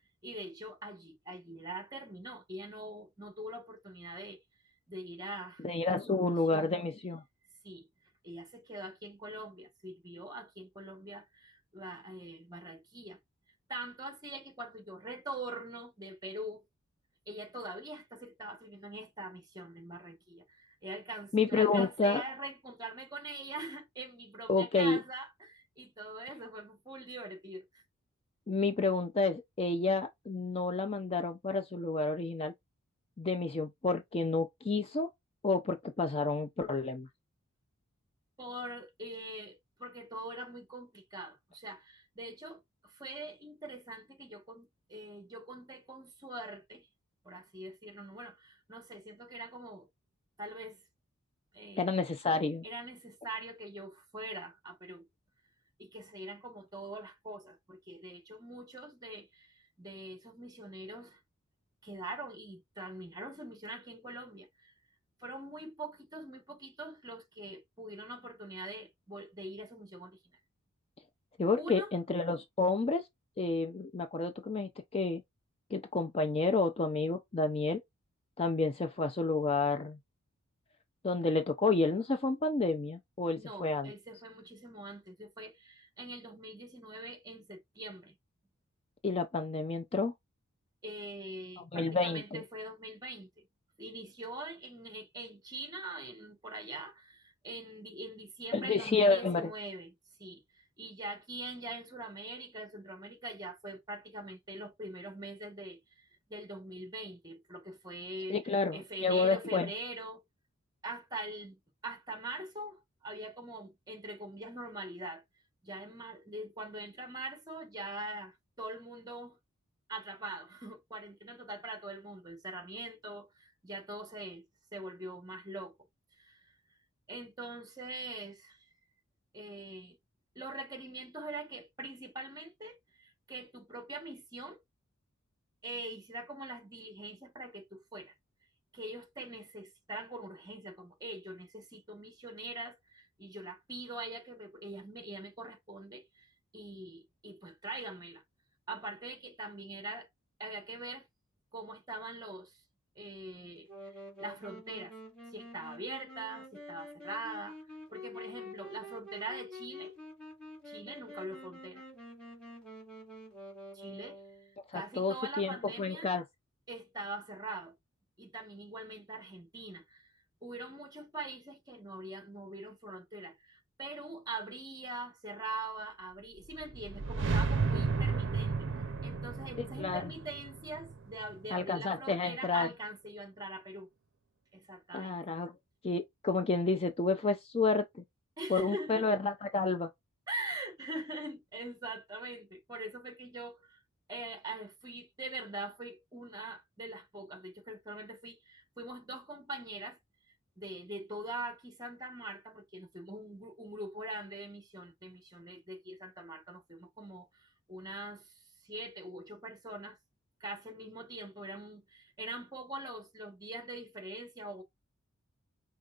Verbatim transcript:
Y de hecho, allí, allí la terminó. Ella no, no tuvo la oportunidad de, de ir a... De ir a su misión. Lugar de misión. Sí, ella se quedó aquí en Colombia, sirvió aquí en Colombia, eh, Barranquilla. Tanto así que cuando yo retorno de Perú, ella todavía está, estaba sirviendo en esta misión en Barranquilla. Ella alcanzó, mi pregunta... a reencontrarme con ella en mi propia okay. casa y todo eso fue full divertido. Mi pregunta es, ella no la mandaron para su lugar original de misión porque no quiso o porque pasaron problemas. Por, eh, porque todo era muy complicado. O sea, de hecho, fue interesante que yo, eh, yo conté con suerte, por así decirlo. No, bueno, no sé, siento que era como, tal vez... Eh, era necesario. Era necesario que yo fuera a Perú y que se dieran como todas las cosas, porque de hecho muchos de, de esos misioneros quedaron y terminaron su misión aquí en Colombia. Fueron muy poquitos, muy poquitos los que pudieron la oportunidad de, de ir a su misión original. Sí, porque Uno, entre los hombres, eh, me acuerdo tú que me dijiste que, que tu compañero o tu amigo, Daniel, también se fue a su lugar donde le tocó, y él no se fue en pandemia, o él se no, fue antes. Él se fue muchísimo antes, se fue en el dos mil diecinueve, en septiembre. ¿Y la pandemia entró? Eh, prácticamente fue dos mil veinte. Inició en, en, en China, en, por allá, en, en diciembre de dos mil diecinueve, sí. Y ya aquí en, ya en Sudamérica, en Centroamérica, ya fue prácticamente los primeros meses de, del dos mil veinte, lo que fue sí, claro, en febrero, febrero, hasta, el, hasta marzo había como, entre comillas, normalidad. Ya en mar, de, cuando entra marzo, ya todo el mundo atrapado, cuarentena total para todo el mundo, encerramiento, ya todo se, se volvió más loco. Entonces, eh, los requerimientos eran que principalmente que tu propia misión eh, hiciera como las diligencias para que tú fueras, que ellos te necesitaran con urgencia, como, hey, yo necesito misioneras y yo la pido a ella que me, ella, me, ella me corresponde y, y pues tráiganmela. Aparte de que también era, había que ver cómo estaban los, eh, las fronteras, si estaba abierta, si estaba cerrada, porque por ejemplo, la frontera de Chile, Chile nunca abrió frontera. Chile, o sea, casi todo toda su tiempo fue en casa. Estaba cerrado. Y también igualmente Argentina. Hubieron muchos países que no, habría, no abrieron frontera. Perú abría, cerraba, abría, ¿sí me entiendes? Como estaba muy intermitente. Entonces, en sí, esas claro. intermitencias de, de alcanzaste a entrar. Alcancé yo a entrar a Perú. Exactamente. Carajo, que, como quien dice, tuve fue suerte por un pelo de rata calva. Exactamente. Por eso fue que yo eh, fui, de verdad, fui una de las pocas. De hecho, que actualmente fui, fuimos dos compañeras de, de toda aquí Santa Marta, porque nos fuimos un, un grupo grande de misión, de misión de, de aquí de Santa Marta. Nos fuimos como unas siete u ocho personas casi al mismo tiempo. Eran, eran pocos los, los días de diferencia o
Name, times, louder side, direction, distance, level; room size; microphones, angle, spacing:
voice 1, 0.2-4.4 4.9-6.8 7.6-7.9 8.2-13.2 13.7-16.6 17.3-27.8 38.4-46.9 47.2-49.9 50.4-50.8 51.5-51.9 52.6-55.1 55.8-61.2 61.8-64.7 65.2-70.2 71.5-71.9 83.4-88.1 90.8-93.5 93.8-99.9 100.2-110.2 110.8-115.2 115.6-119.4 119.9-124.4 124.7-125.7 126.2-126.6 127.1-128.7 129.3-130.0 130.3-134.6 135.6-138.1 138.7-148.2 148.7-150.1 150.4-151.1 151.5-152.6 153.0-155.0 155.3-159.9 160.7-161.8 163.7-164.5 164.7-166.1 166.7-167.7 168.2-170.1 170.4-183.9 184.5-185.2 188.4-189.0 190.3-193.8 194.1-200.0 200.6-210.0 210.4-214.6, right 2 dB, 15° right, 1.1 m, -43 dB
voice 2, 5.6-7.2 21.3-22.2 24.5-25.0 28.5-32.5 33.2-35.1 35.4-37.1 51.8-52.6 71.4-73.1 73.4-75.2 75.7-77.8 78.4-80.0 81.0-83.9 89.0-90.1 91.7-92.4 98.5-99.5 108.3-109.7 164.7-166.2 179.8-180.1 181.5-182.7 184.9-185.5 185.8-187.8 188.5-189.9, left 3 dB, 25° left, 0.4 m, -30 dB
Wind instrument woodwind instrument, 153.7-164.6, left 1 dB, 5° left, 1.8 m, -48 dB
sound 1, 176.4-181.6, right 4 dB, 55° right, 0.6 m, -33 dB
5.1 x 3.3 x 2.4 m
head